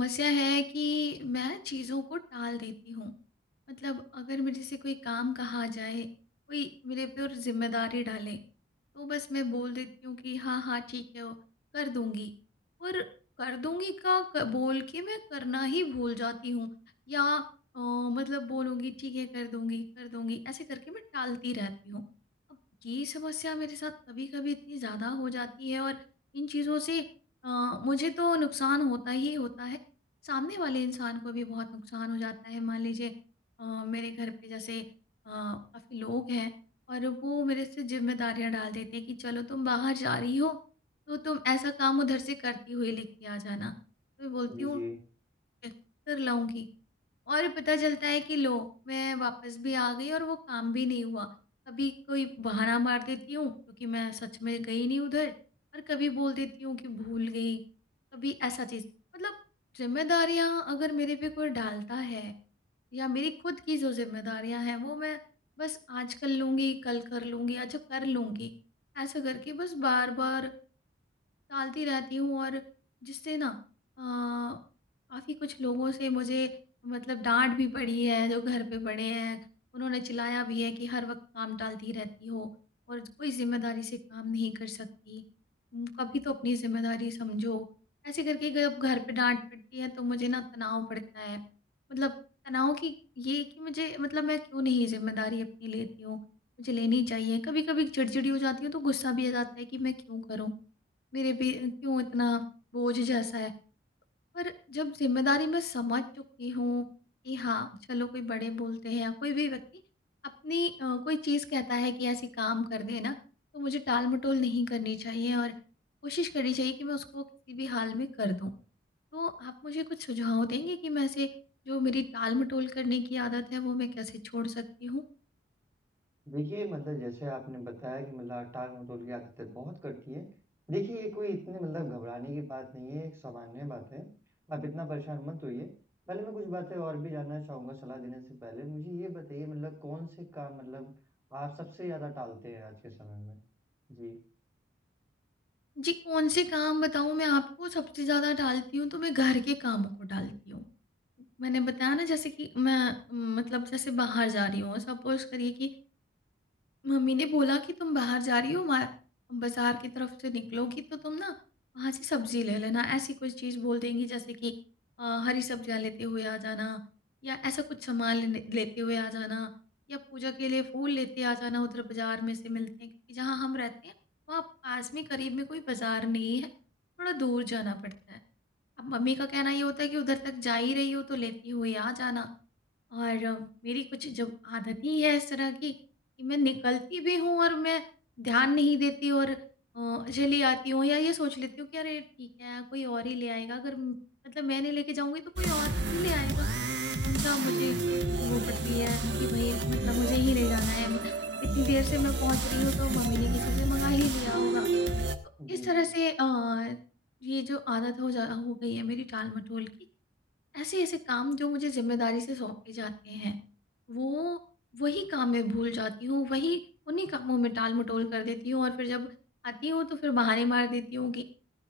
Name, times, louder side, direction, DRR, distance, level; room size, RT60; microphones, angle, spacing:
voice 1, 0.0-3.1 3.7-6.1 6.5-8.4 9.0-11.3 11.7-12.3 12.8-13.0 13.4-16.7 17.1-17.4 17.7-22.0 22.8-26.0 26.3-27.0 27.4-29.8 30.2-33.1 33.6-34.8 35.3-35.6 35.9-36.5 36.9-40.6 41.1-43.7 44.2-44.8 45.6-45.7 46.1-46.7 47.3-51.3 51.7-53.5 53.8-55.3 55.7-57.6 58.1-58.8 59.1-59.3 59.7-62.3 62.9-65.2 65.6-68.5 69.0-70.5 71.5-72.6 73.0-73.6 74.0-74.6 75.1-76.5 76.8-79.4 79.7-82.5 82.9-85.2 85.7-87.7 88.0-91.4 91.9-92.1 92.4-96.2 96.6-100.5 101.1-102.4 102.7-103.5 104.3-106.9 107.2-109.6 110.2-113.2 113.5-115.5 116.0-118.5 119.1-121.3 121.7-125.0 145.8-150.6 151.4-155.7 156.8-158.9 159.3-161.3 161.7-164.5 165.0-166.8 167.2-169.5 169.9-173.9 174.3-176.5 177.0-178.2 178.8-182.3 182.9-185.8 186.2-187.8 188.2-189.4 189.7-194.0 194.2-196.5 197.0-197.8 198.2-204.7 205.5-206.8 207.2-209.7 210.5-213.4 213.9-214.4 214.7-216.6 216.9-219.1 219.4-221.2, left 3 dB, 60° left, 8 dB, 1.3 m, -31 dB
voice 2, 44.5-45.0 126.3-130.3 130.7-134.1 134.5-135.7 136.1-140.9 141.3-143.4 143.9-144.2 205.4-205.9, equal, 15° right, 2 dB, 3.7 m, -39 dB
sound 1, 195.4-205.2, right 2 dB, 75° right, 1.6 m, -30 dB
19.5 x 14.0 x 2.5 m, 0.35 s
head